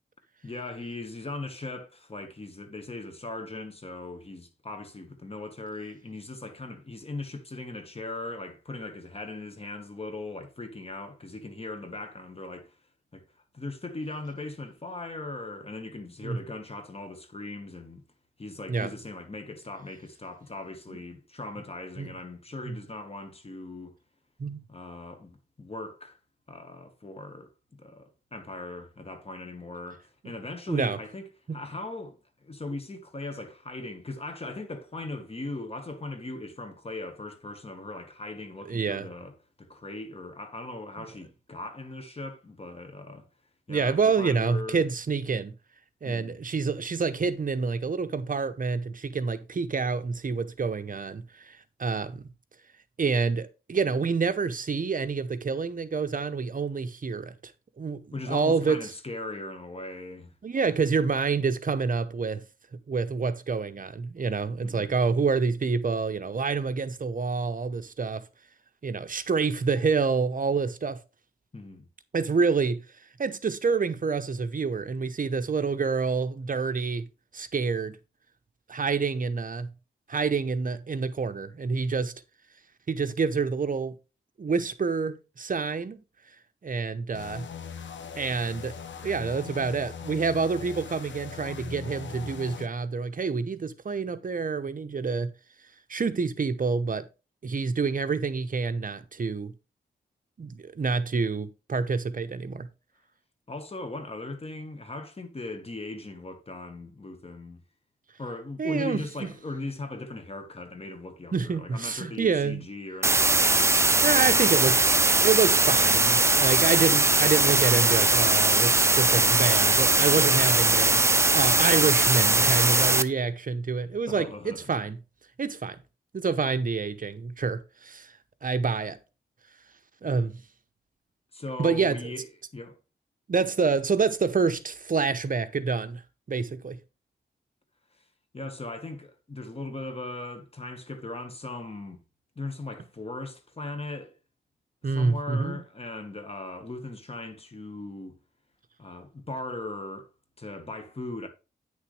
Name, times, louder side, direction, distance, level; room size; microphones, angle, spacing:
voice 1, 0.4-12.7 13.1-13.2 13.5-18.0 18.4-23.9 24.7-26.2 26.5-31.2 31.5-43.2 43.7-44.8 46.0-46.4 58.1-60.3 64.6-64.9 71.5-71.9 103.5-107.6 108.2-113.6 120.1-120.8 124.1-124.6 131.3-132.3 132.5-132.8 138.3-142.0 142.4-144.2 144.8-148.2 148.8-150.1 150.4-151.3, left 2 dB, 30° left, 1.3 m, -39 dB
voice 2, 30.7-31.0 31.5-31.6 38.7-39.1 43.7-45.5 46.0-52.3 53.0-57.5 57.8-58.8 60.4-62.4 62.9-68.2 68.8-71.0 72.1-72.8 73.2-77.1 77.3-78.0 78.7-79.7 80.1-82.1 82.9-84.0 84.4-86.0 86.6-87.5 88.2-88.7 89.0-95.3 95.9-97.0 97.4-99.5 100.4-102.7 108.6-109.3 111.3-112.6 114.0-114.9 115.2-125.0 125.4-125.8 126.1-128.1 128.4-129.0 130.0-130.4 131.6-132.1 133.3-136.0 136.3-136.8 144.8-145.6, right 5 dB, 45° right, 0.8 m, -27 dB
sound 1, 87.1-92.7, left 7 dB, 80° left, 0.9 m, -40 dB
sound 2, 113.0-123.0, right 2 dB, 15° right, 0.5 m, -20 dB
9.3 x 6.5 x 3.2 m
wide cardioid pair, 100°, 19 cm